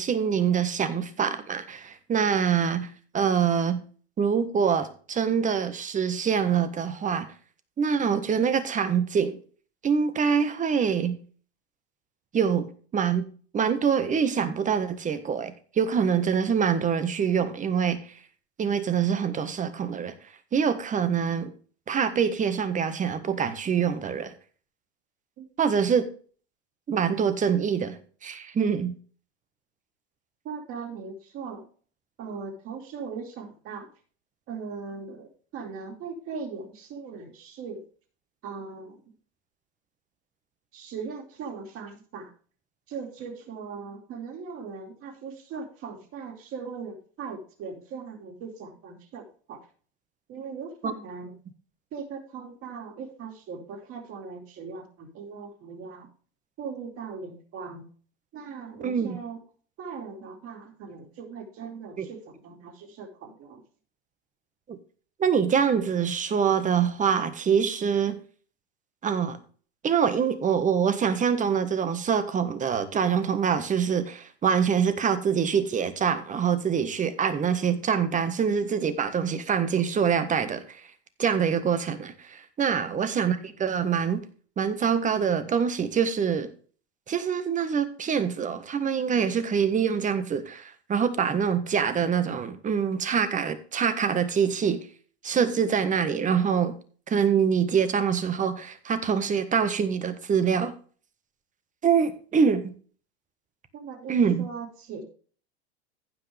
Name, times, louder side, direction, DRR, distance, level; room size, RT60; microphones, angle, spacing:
voice 1, 0.0-3.8 4.2-7.3 7.8-9.4 9.8-11.2 12.3-12.7 12.9-13.3 13.5-18.1 18.6-20.1 20.5-21.5 21.9-24.3 25.6-26.1 26.9-28.9 50.8-50.9 58.8-59.2 62.0-62.1 64.7-64.8 65.2-68.2 69.0-69.4 69.8-80.8 81.2-84.2 84.6-86.5 87.1-94.9 95.2-96.8 97.1-100.7 101.8-102.7 104.1-104.5, right 7 dB, 25° right, 11 dB, 1.5 m, -25 dB
voice 2, 30.4-31.7 32.2-33.9 34.5-37.8 38.4-39.0 40.7-42.3 42.9-49.6 50.3-51.3 51.9-56.1 56.6-57.9 58.3-59.4 59.8-63.6 82.7-83.0 103.7-105.0, right 5 dB, 40° right, 1 dB, 4.2 m, -39 dB
15.5 x 5.8 x 3.4 m, 0.41 s
hypercardioid pair, 110°, 33 cm